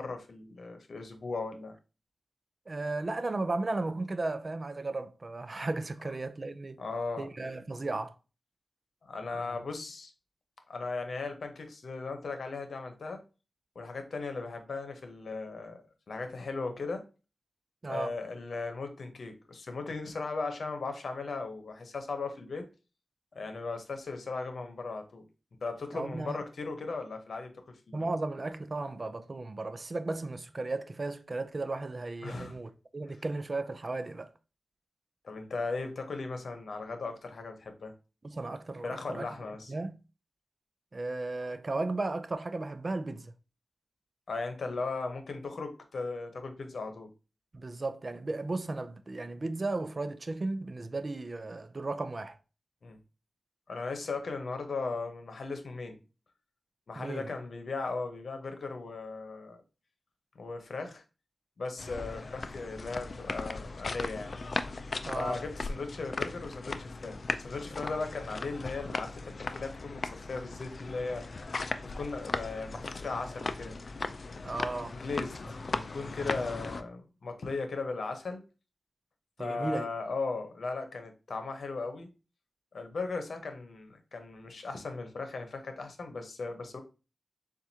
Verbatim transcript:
مرة في ال في الأسبوع والّا آآ لأ، أنا لمّا باعملها لمّا باكون كده فاهم، عايز أجرّب حاجة سُكّريات لإني هي آه. فظيعة. أنا يعني بُص، أنا يعني هي الpancakes اللي أنا قُلت لك عليها دي عملتها، والحاجات التانية اللي باحبها يعني في ال في الحاجات الحلوة وكده، آه. آآ ال الmolten cake بس الmolten cake الصراحة بقى عشان أنا ما باعرفش أعملها وباحسّها صعبة أوي في البيت، يعني باستسهل الصراحة أجيبها من برّه على طول. أنت بتطلب من برّه كتير وكده والّا في العادي بتاكل في البيت؟ معظم الأكل طبعًا ب باطلبه من برّه، بس سيبك بس من السُكّريات، كفاية سُكّريات كده الواحد هي هيموت، خلّينا نتكلّم شوية في الحوادق بقى. طَب أنت إيه بتاكل إيه مثلًا على الغدا أكتر حاجة بتحبها؟ بُص، أنا أكتر فراخ أكتر والّا أكلة لحمة بس؟ باحبها آآ كوجبة أكتر حاجة باحبها البيتزا. آه، يعني أنت اللي هو ممكن تخرج ت تاكل بيتزا على طول. بالضبط، يعني ب بُص أنا ب يعني بيتزا وfried chicken بالنسبة لي دول رقم واحد. إمم. أنا لسه واكل النهارده من محل اسمه مين، المحل ده مين؟ كان بيبيع آه، بيبيع برجر و وفراخ، بس فراخ اللي هي بتبقى مقلية يعني، آه. فجِبت ساندوتش برجر وساندوتش فراخ، ساندوتش الفراخ ده بقى كان عليه اللي هي اللي عارف أنت التركيلة بتكون متصفية بالزيت دي اللي هي بتكون آآ محطوط فيها عسل وكده، آه. glazed بتكون كده مطلية كده بالعسل، ف دي جميلة دي. آه، لا، لأ، كانت طعمها حلو أوي. البرجر الصراحة كان كان مش أحسن من الفراخ، يعني الفراخ كانت أحسن بس بس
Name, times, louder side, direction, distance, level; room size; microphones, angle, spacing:
voice 1, 0.0-1.7 6.8-7.3 9.0-10.1 10.7-13.2 13.7-15.8 16.1-17.0 17.9-22.7 23.3-25.2 25.6-28.1 32.2-32.6 35.2-37.9 38.8-39.7 44.3-47.1 52.8-53.0 53.7-56.0 56.9-59.6 60.3-61.0 61.6-64.3 65.1-71.3 71.8-73.8 74.9-75.4 75.7-78.4 79.4-82.1 82.7-86.8, left 3 dB, 75° left, 0.9 m, -37 dB
voice 2, 2.7-6.8 7.2-8.1 9.3-9.5 17.8-18.1 25.9-26.4 27.9-34.3 38.2-39.3 39.7-39.9 40.9-43.3 47.5-52.4 57.0-57.3 65.0-65.4 74.4-75.0 79.4-79.9, right 2 dB, 45° right, 0.5 m, -35 dB
sound 1, 61.8-76.8, left 3 dB, 60° left, 0.4 m, -37 dB
7.0 x 2.5 x 2.8 m
wide cardioid pair, 70°, 0 cm